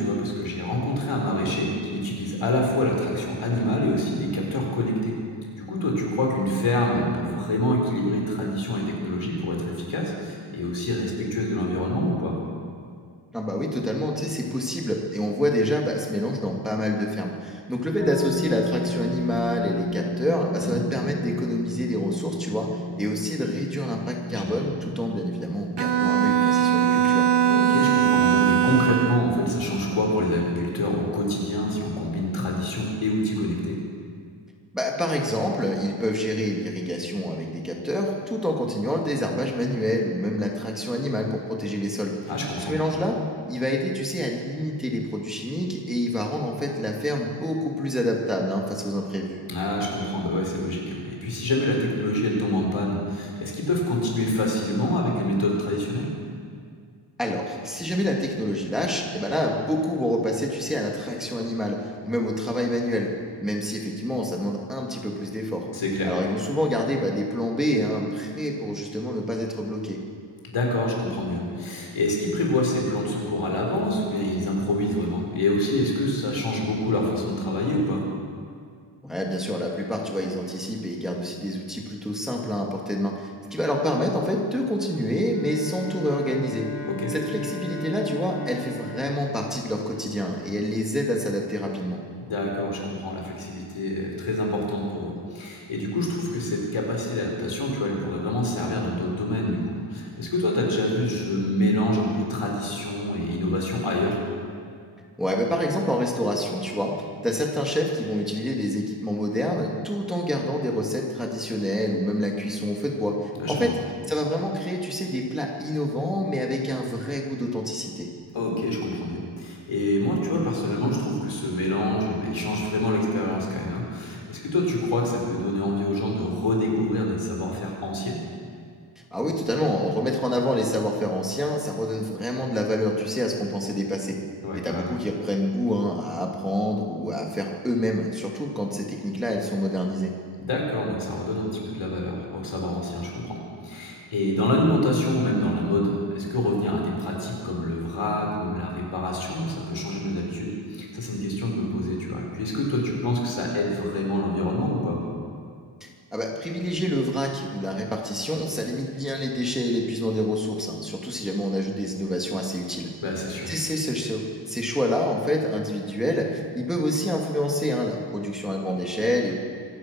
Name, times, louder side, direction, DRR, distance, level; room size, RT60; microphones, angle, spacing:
voice 1, 0.0-5.1 5.5-12.4 20.6-20.9 24.3-24.6 27.4-33.8 42.3-42.7 49.5-56.1 65.7-66.1 70.4-78.0 86.8-87.1 92.2-104.2 113.4-113.7 118.3-128.2 134.4-134.9 140.4-155.0 163.0-163.5, left 1 dB, 80° left, 0 dB, 5.1 m, -26 dB
voice 2, 13.3-27.2 34.7-42.1 42.6-43.2 43.5-49.4 57.2-63.1 63.4-65.6 66.0-70.0 79.0-86.7 87.1-92.0 105.2-106.9 107.2-113.8 114.1-118.1 129.1-134.2 134.5-140.1 155.8-162.9 163.5-164.2 164.5-169.3, equal, ahead, -2 dB, 2.8 m, -27 dB
sound 1, 18.0-32.1, left 1 dB, 15° left, 3.2 m, -33 dB
Bowed string instrument, 25.8-29.4, right 10 dB, 55° right, 1.1 m, -20 dB
Bowed string instrument 2, 85.2-90.4, left 2 dB, 45° left, 7.3 m, -36 dB
25.5 x 16.5 x 6.3 m, 2.1 s
wide cardioid pair, 150°, 48 cm